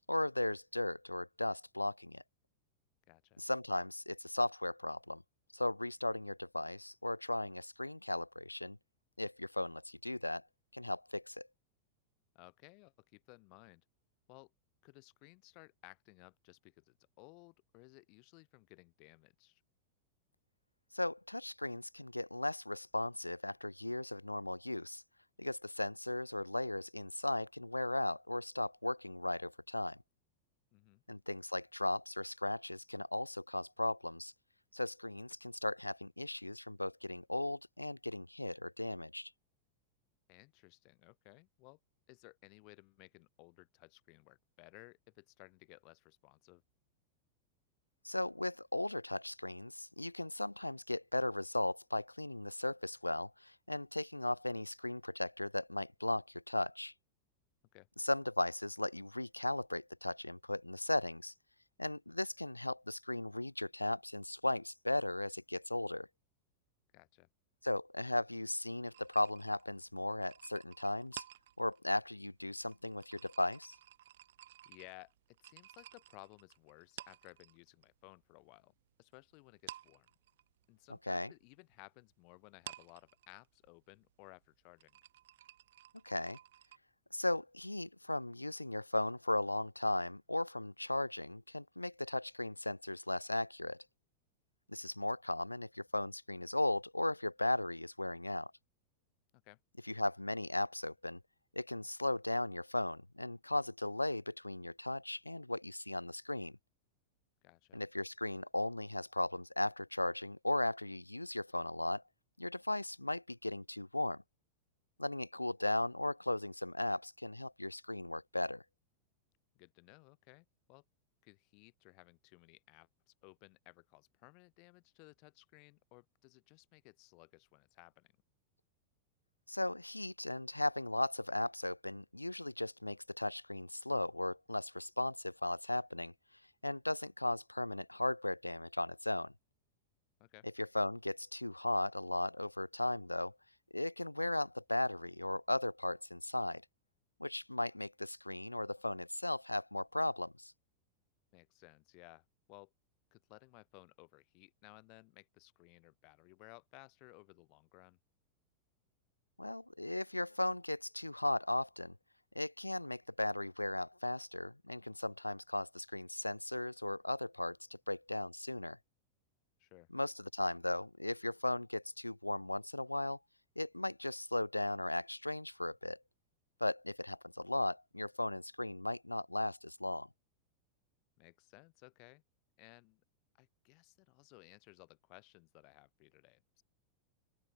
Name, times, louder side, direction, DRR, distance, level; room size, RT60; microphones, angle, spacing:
voice 1, 0.1-2.2 3.4-5.2 5.5-8.8 9.2-10.4 10.7-11.5 20.9-25.0 25.4-30.0 31.1-34.3 34.7-39.3 48.0-56.9 58.0-61.3 61.8-66.1 67.6-71.2 71.6-73.7 81.1-81.3 86.0-86.4 87.1-93.8 94.7-98.5 99.8-101.2 101.6-106.6 107.7-112.0 112.4-114.2 115.0-118.6 129.5-136.1 136.6-139.3 140.6-143.3 143.7-146.6 147.2-150.5 159.4-162.0 162.4-167.6 167.9-168.8 169.9-173.2 173.6-176.0 176.6-180.1, left 1 dB, 85° left, 1.8 m, -36 dB
voice 2, 3.1-3.4 12.3-13.8 14.3-14.5 14.8-19.6 30.7-31.0 40.3-41.8 42.1-46.6 57.7-57.9 66.9-67.3 74.6-80.1 80.7-85.0 99.4-99.6 107.4-107.8 119.5-120.8 121.2-128.1 140.2-140.5 151.3-152.7 153.1-158.0 169.6-169.9 181.2-182.2 182.6-183.0 183.4-186.6, left 38 dB, 45° left, 4.8 m, -59 dB
sound 1, 68.9-77.9 78.2-79.2 79.5-86.8, right 12 dB, 60° right, 1.8 m, -54 dB
open air
figure-of-eight pair, 90°, 0 cm